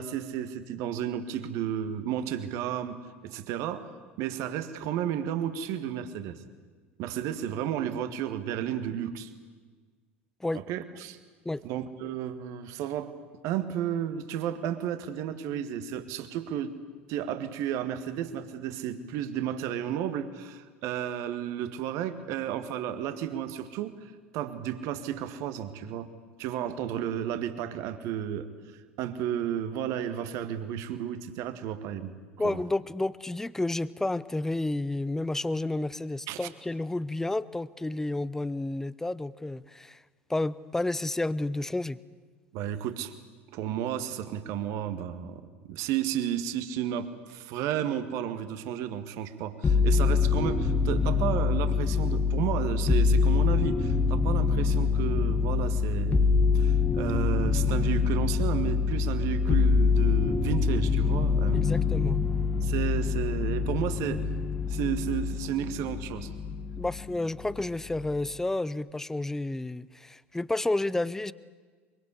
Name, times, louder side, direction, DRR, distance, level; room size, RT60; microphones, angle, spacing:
voice 1, 0.0-3.9 4.2-6.4 7.0-9.3 10.5-11.2 11.6-13.1 13.4-16.7 17.1-26.1 26.4-28.5 29.0-32.1 32.4-32.6 36.3-36.5 42.5-43.1 43.5-56.3 56.5-61.7 62.6-64.2 64.7-66.3, right 10 dB, 50° right, 10 dB, 1.7 m, -32 dB
voice 2, 32.4-40.0 40.3-42.0 61.5-62.2 66.8-71.3, left 2 dB, 5° left, 19 dB, 0.7 m, -31 dB
sound 1, 49.6-67.1 67.4-68.2, left 5 dB, 20° left, 1.3 m, -25 dB
24.0 x 23.5 x 8.4 m, 1.5 s
figure-of-eight pair, 75°, 7 cm